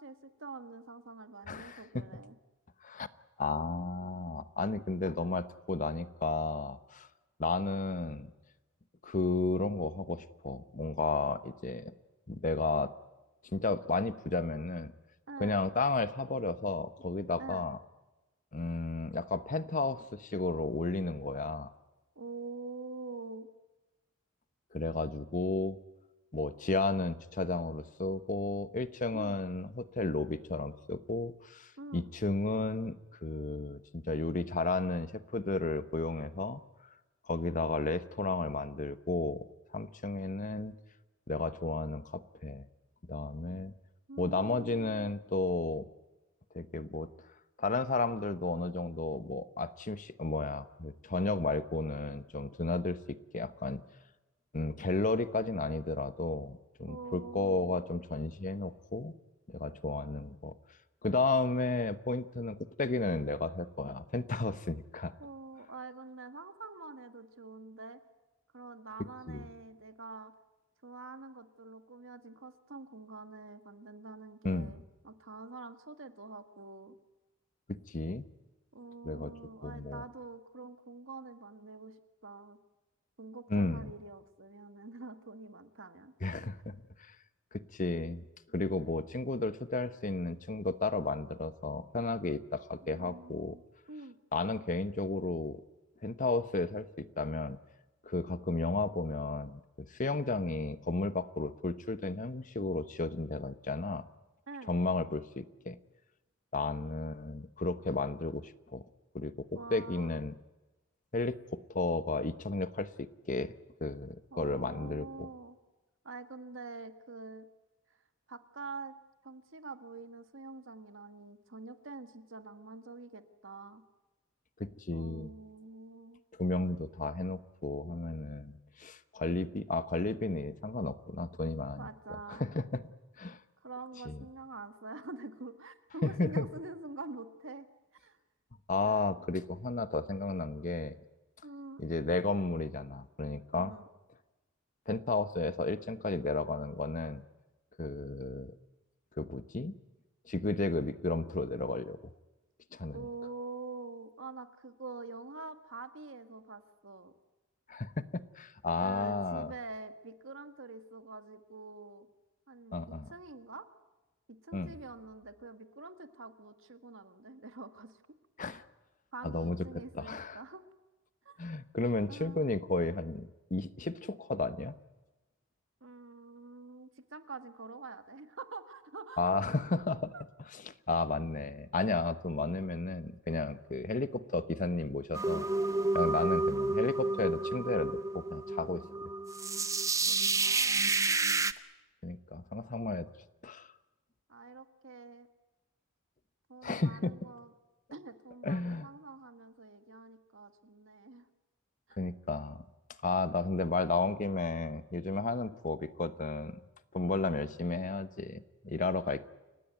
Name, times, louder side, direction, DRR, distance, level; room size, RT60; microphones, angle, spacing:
voice 1, 0.0-2.4 15.3-15.6 17.4-17.7 22.1-23.5 29.1-29.4 31.8-32.1 44.1-45.1 56.9-57.9 65.2-68.0 68.5-70.3 70.8-77.0 78.7-82.0 82.2-82.6 83.2-86.1 92.8-93.6 93.9-94.2 104.5-104.7 109.5-110.2 114.3-115.6 116.0-117.5 118.3-118.9 119.2-123.8 124.9-126.2 131.8-132.4 133.6-137.7 138.0-138.2 138.8-139.2 141.4-141.8 143.5-143.9 152.9-157.1 158.8-162.1 162.5-163.7 164.3-168.0 169.1-170.6 171.2-171.4 172.1-172.5 175.8-179.4 180.1-180.2 186.1-186.3 190.1-191.5 194.3-195.3 196.5-197.5 197.9-201.3 205.2-205.4 207.0-207.4, right 3 dB, 70° right, 10 dB, 1.8 m, -46 dB
voice 2, 1.5-2.0 2.8-3.1 3.4-7.1 7.4-8.3 9.0-11.9 12.3-12.9 13.5-14.9 15.4-17.8 18.5-21.7 24.7-25.8 26.3-32.9 33.2-36.6 37.3-39.5 39.7-40.7 41.3-42.7 43.1-43.7 44.2-45.9 46.5-47.1 47.6-53.8 54.5-59.1 59.5-60.6 61.0-65.1 69.3-69.5 74.4-74.7 77.7-78.2 79.0-79.3 79.6-80.0 83.5-83.9 86.2-87.1 87.5-88.2 88.5-93.6 94.3-95.6 96.0-97.6 98.0-104.0 104.7-105.8 106.5-108.8 109.1-110.3 111.1-113.5 113.8-115.3 124.6-125.3 126.3-131.9 132.3-132.9 133.2-133.4 134.1-134.2 136.0-136.5 138.7-140.9 141.8-143.7 144.9-147.2 147.8-148.6 149.2-149.7 150.3-152.0 152.7-153.1 157.7-158.0 158.4-159.5 162.7-163.1 164.5-164.7 168.4-168.6 169.2-169.6 170.0-170.4 171.4-174.7 179.2-180.1 180.7-185.5 185.9-188.8 192.0-193.1 193.4-193.7 196.6-197.1 198.4-198.9 202.0-202.6 203.0-206.6 206.9-209.3, left 3 dB, 40° left, 14 dB, 1.0 m, -33 dB
sound 1, 185.1-191.5, right 3 dB, 15° right, 0.8 m, -30 dB
29.5 x 16.5 x 9.3 m, 1.1 s
head